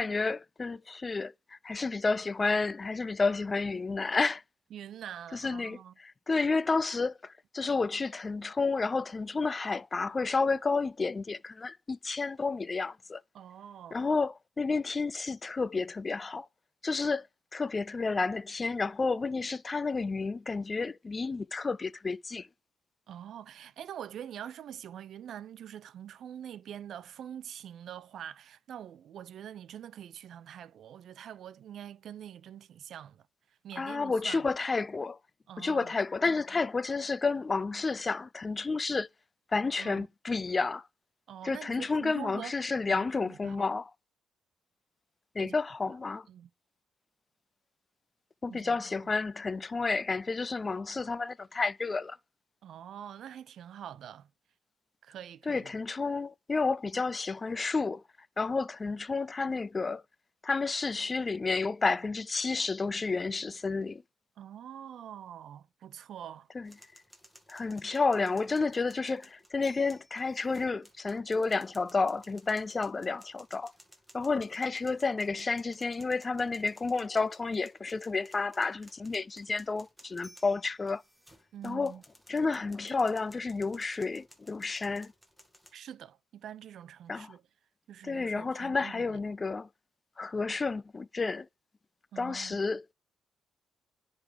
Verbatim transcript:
感觉就是去还是比较喜欢，还是比较喜欢云南。云南就是那个、哦、对，因为当时就是我去腾冲，然后腾冲的海拔会稍微高一点点，可能一千多米的样子。哦，然后那边天气特别特别好，就是特别特别蓝的天，然后问题是它那个云感觉离你特别特别近。哦，哎，那我觉得你要是这么喜欢云南，就是腾冲那边的风情的话，那我我觉得你真的可以去趟泰国。我觉得泰国应该跟那个真挺像的。缅甸啊，我去过泰国，我去过泰国，但是泰国其实是跟芒市像，腾冲是完全不一样。哦，就是腾冲跟芒市是两种风貌。哪个好吗？嗯，我比较喜欢腾冲，哎，感觉就是芒市他们那种太热了。哦，那还挺好的，可以。对，腾冲，因为我比较喜欢树，然后腾冲它那个，他们市区里面有百分之七十都是原始森林。哦，不错。对，很漂亮。我真的觉得就是在那边开车就反正只有两条道，就是单向的两条道。然后你开车在那个山之间，因为他们那边公共交通也不是特别发达，就是景点之间都只能包车。然后真的很漂亮，就是有水有山。是的，一般这种城市就是对，然后他们还有那个和顺古镇，当时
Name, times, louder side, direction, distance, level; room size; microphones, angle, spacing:
voice 1, 0.0-4.4 5.3-13.2 13.9-16.5 16.8-17.3 17.5-22.5 33.8-35.2 35.6-39.1 39.5-40.8 41.4-43.9 45.3-46.3 48.4-52.2 55.5-58.0 58.4-60.0 60.4-64.0 66.5-66.7 67.5-73.7 74.1-81.0 81.6-81.9 82.3-85.1 87.1-87.3 88.0-89.7 90.2-91.5 92.2-92.9, left 4 dB, 30° left, 0.4 m, -31 dB
voice 2, 4.7-5.9 13.3-14.0 23.1-34.5 35.5-35.9 39.8-40.1 41.3-42.5 42.9-43.6 45.4-45.6 45.9-46.0 46.3-46.5 48.5-49.0 52.6-54.3 55.0-55.7 64.4-66.5 81.5-82.0 85.7-87.4 87.9-89.2 92.1-92.6, right 10 dB, 70° right, 0.5 m, -45 dB
sound 1, 66.7-85.7, equal, ahead, 1.9 m, -58 dB
10.5 x 3.8 x 3.4 m
cardioid pair, 90°, 0 cm